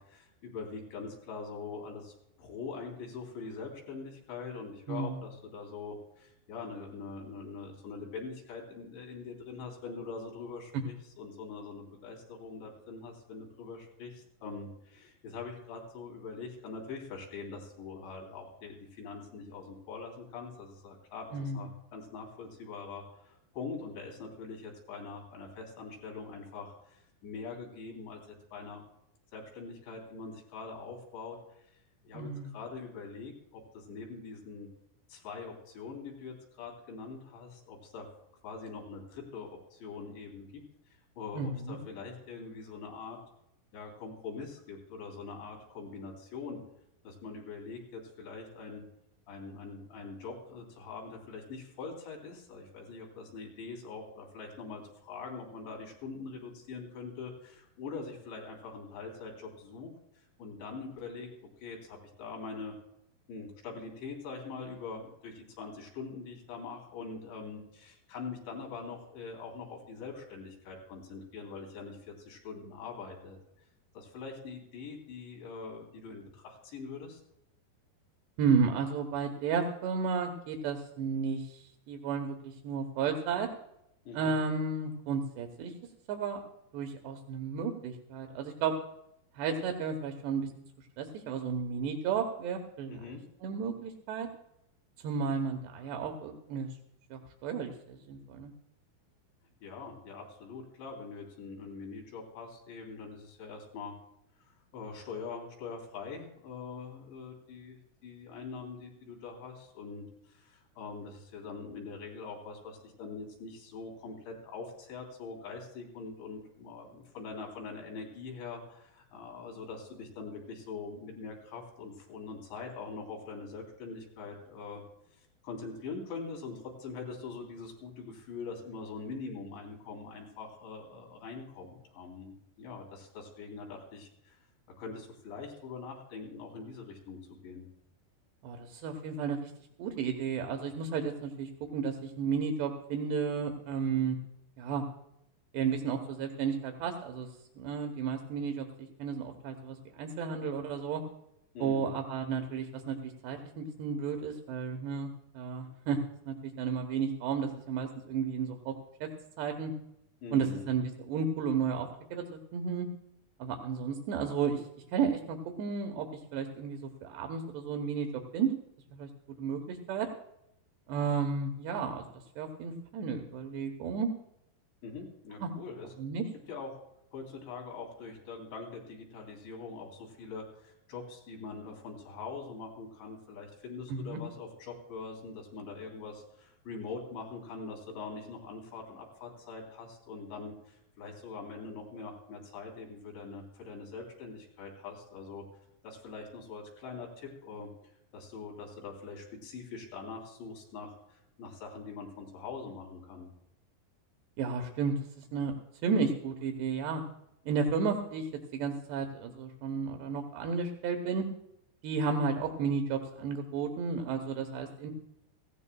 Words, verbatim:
überwiegt ganz klar so alles Pro eigentlich so für die Selbstständigkeit und ich höre auch, Mhm. dass du da so, ja, 'ne 'ne 'ne 'ne so 'ne Lebendigkeit in äh, in dir drin hast, wenn du da so drüber sprichst und so 'ne so 'ne Begeisterung da drin hast, wenn du drüber sprichst. Ähm, jetzt habe ich grad so überlegt kann natürlich verstehen, dass du halt auch die die Finanzen nicht außen vor lassen kannst. Das ist ja klar, das ist 'n Mhm. ganz nachvollziehbarer Punkt und der ist natürlich jetzt bei 'ner bei 'ner Festanstellung einfach mehr gegeben als jetzt bei 'ner Selbstständigkeit, die man sich grade aufbaut. Ich habe jetzt Mhm. grade überlegt, ob das neben diesen zwei Optionen, die du jetzt grad genannt hast ob's da quasi noch 'ne dritte Option eben gibt oder ob's da Mhm. vielleicht irgendwie so 'ne Art, ja, Kompromiss gibt oder so 'ne Art Kombination, dass man überlegt, jetzt vielleicht einen einen einen einen Job, äh, zu haben, der vielleicht nicht Vollzeit ist. Also, ich weiß nicht, ob das 'ne Idee ist, auch da vielleicht noch mal zu fragen, ob man da die Stunden reduzieren könnte oder sich vielleicht einfach 'n Teilzeitjob sucht und dann überlegt: „Okay, jetzt habe ich da meine, hm, Stabilität, sage ich mal, über durch die zwanzig Stunden, die ich da mache und, ähm, kann mich dann aber noch äh, auch noch auf die Selbstständigkeit konzentrieren, weil ich ja nicht vierzig Stunden arbeite.“ Ist das vielleicht 'ne Idee, die äh, die du in Betracht ziehen würdest? Hm, also, bei der Firma geht das nicht. Die wollen wirklich nur Vollzeit. Mhm. Ähm, grundsätzlich ist es aber durchaus 'ne Möglichkeit. Also, ich glaube, Teilzeit wäre mir vielleicht schon 'n bisschen zu stressig, aber so 'n Minijob wäre vielleicht Mhm. 'ne Möglichkeit, zumal man da ja auch, äh ne, ist ist ja auch steuerlich sehr sinnvoll, ne? Ja, ja, absolut, klar. Wenn du jetzt 'n 'n Minijob hast eben, dann ist es ja erst mal, äh, steuer steuerfrei, äh, äh, die die Einnahmen, die die du da hast und, ähm, das ist ja dann in der Regel auch was, was dich dann jetzt nicht so komplett aufzehrt, so geistig und und, ähm, von deiner von deiner Energie her, äh, sodass du dich dann wirklich so mit mehr Kraft und f und Zeit auch noch auf deine Selbstständigkeit, äh, konzentrieren könntest und trotzdem hättest du so dieses gute Gefühl, dass immer so 'n Minimum-Einkommen einfach, äh, äh, reinkommt. Ähm, ja, das deswegen, da dachte ich, da könntest du vielleicht drüber nachdenken, auch in diese Richtung zu gehen. Oh, das ist auf jeden Fall 'ne richtig gute Idee. Also, ich muss halt jetzt natürlich gucken, dass ich 'n Minijob finde, ähm, ja, der 'n bisschen auch zur Selbstständigkeit passt. Also, es ne, die meisten Minijobs, die ich kenne, sind oft halt so was wie Einzelhandel oder so. Oh, Mhm. aber natürlich was natürlich zeitlich 'n bisschen blöd ist, weil, ne, da ist natürlich dann immer wenig Raum. Das ist ja meistens irgendwie in so Hauptgeschäftszeiten und das ist dann 'n Mhm. bisschen uncool, um neue Auftraggeber zu finden. Aber ansonsten also, ich ich kann ja echt mal gucken, ob ich vielleicht irgendwie so für abends oder so 'n Minijob finde. Das wäre vielleicht 'ne gute Möglichkeit. Ähm, ja, also, das wäre auf jeden Fall 'ne Überlegung. Mhm. Ja, Ja, cool. Es warum nicht? gibt ja auch heutzutage auch durch dank dank der Digitalisierung auch so viele Jobs, die man, äh, von zu Hause machen kann. Vielleicht findest du da Mhm. was auf Jobbörsen, dass man da irgendwas remote machen kann, dass du da auch nicht noch Anfahrt und Abfahrtzeit hast und dann vielleicht sogar am Ende noch mehr mehr Zeit eben für deine für deine Selbstständigkeit hast. Also, das vielleicht noch so als kleiner Tipp, ähm, dass du dass du da vielleicht spezifisch danach suchst nach nach Sachen, die man von zu Hause machen kann. Ja, stimmt. Das ist 'ne ziemlich gute Idee, ja. In der Firma, für die ich jetzt die ganze Zeit also, schon oder noch angestellt bin, die haben halt auch Minijobs angeboten. Also, das heißt in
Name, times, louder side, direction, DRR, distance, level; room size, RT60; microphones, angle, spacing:
voice 1, 0.0-28.9 29.3-31.4 32.0-34.7 35.1-38.1 38.4-40.6 41.2-43.2 43.7-46.6 47.1-48.9 49.3-59.9 60.4-61.3 61.6-62.8 63.3-73.4 74.0-77.2 84.1-84.3 92.9-93.2 99.6-103.9 104.4-124.8 125.2-134.4 134.8-137.7 151.6-152.0 160.2-160.7 174.8-175.9 176.5-176.7 177.1-195.4 195.8-203.3, left 4 dB, 90° left, 0 dB, 5.5 m, -43 dB
voice 2, 4.9-5.2 21.3-21.7 32.1-32.6 41.3-41.8 78.4-83.5 84.1-85.7 86.1-86.4 86.7-88.7 89.4-90.7 91.0-94.3 95.0-96.7 97.1-98.5 138.4-139.5 139.8-144.2 144.6-144.9 145.5-147.3 147.6-151.0 151.6-156.0 156.3-158.7 159.0-159.1 159.4-159.7 160.3-162.9 163.4-164.6 164.9-166.1 166.3-168.5 168.9-169.1 169.4-170.1 170.9-172.1 172.4-174.1 175.4-175.5 176.0-176.3 183.9-184.2 204.4-205.5 205.8-207.0 207.5-208.3 208.5-211.2 211.8-214.9, right 5 dB, 80° right, 4 dB, 3.2 m, -33 dB
18.0 x 16.5 x 2.3 m, 0.79 s
omnidirectional pair, 4.9 m